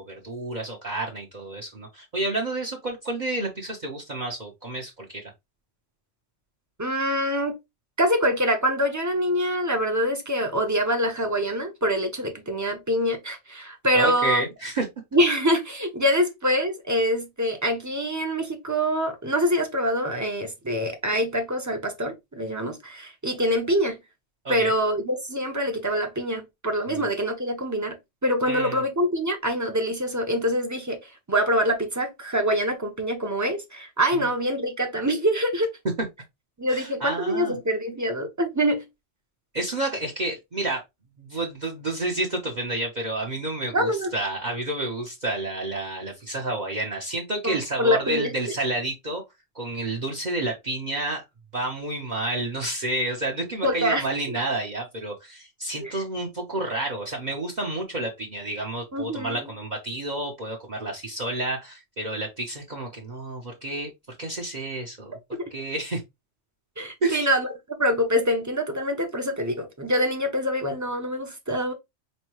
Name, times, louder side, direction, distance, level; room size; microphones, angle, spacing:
voice 1, 0.0-5.3 13.9-14.9 24.4-24.7 26.9-27.0 28.5-28.8 34.1-34.3 36.7-37.6 39.5-40.8 41.2-49.2 49.5-51.2 51.5-63.9 64.2-65.2 65.5-66.0 67.0-67.3, right 2 dB, 40° right, 0.9 m, -30 dB
voice 2, 6.8-7.6 8.0-14.4 15.1-24.0 24.5-28.0 28.2-35.7 36.6-38.9 43.7-44.1 47.4-48.3 53.6-54.1 55.8-55.9 58.9-59.4 65.4-65.5 66.8-71.7, equal, 20° right, 0.6 m, -25 dB
5.3 x 2.2 x 2.9 m
omnidirectional pair, 1.3 m